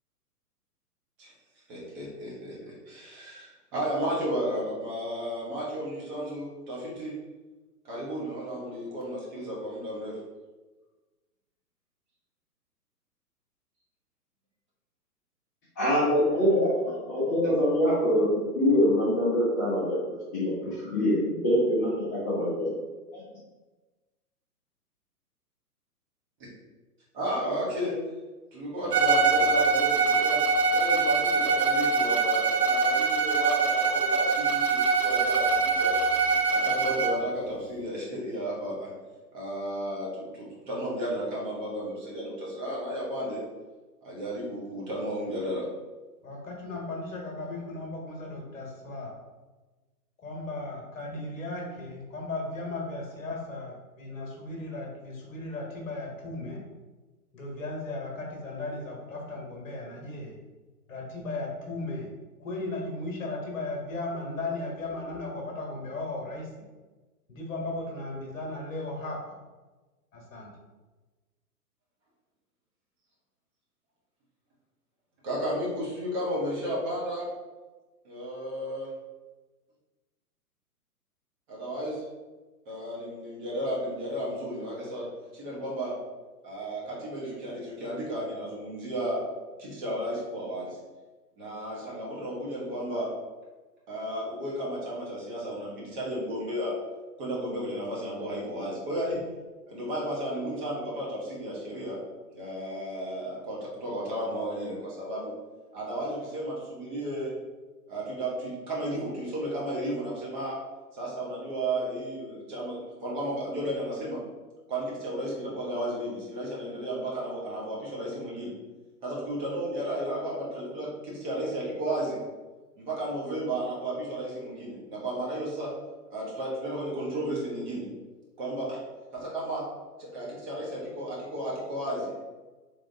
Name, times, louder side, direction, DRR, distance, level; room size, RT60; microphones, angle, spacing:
voice 1, 1.7-7.1 7.8-10.2 26.4-26.5 27.1-27.9 28.5-30.4 30.7-36.1 36.5-38.9 39.3-43.4 44.0-45.6 75.2-77.3 78.0-78.9 81.5-82.0 82.7-85.1 85.3-85.9 86.4-89.2 89.6-90.8 91.4-93.1 93.9-96.7 97.2-99.2 99.7-102.0 102.3-105.3 105.7-107.3 107.9-110.6 110.9-114.2 114.7-118.5 119.0-122.2 122.7-125.7 126.1-127.9 128.4-128.8 129.1-129.7 130.0-132.2, right 1 dB, 30° right, -5 dB, 1.2 m, -33 dB
voice 2, 15.8-18.3 18.5-20.0 20.3-22.7 23.1-23.2, equal, 20° left, -10 dB, 0.8 m, -24 dB
Bowed string instrument, 28.9-37.2, right 4 dB, 85° right, 0.6 m, -24 dB
voice 3, 46.2-49.1 50.2-56.6 57.3-60.3 60.9-62.1 62.4-66.5 67.3-69.3 70.1-70.5, left 2 dB, 55° left, -1 dB, 1.1 m, -36 dB
3.5 x 3.3 x 2.7 m, 1.2 s
figure-of-eight pair, 120°, 47 cm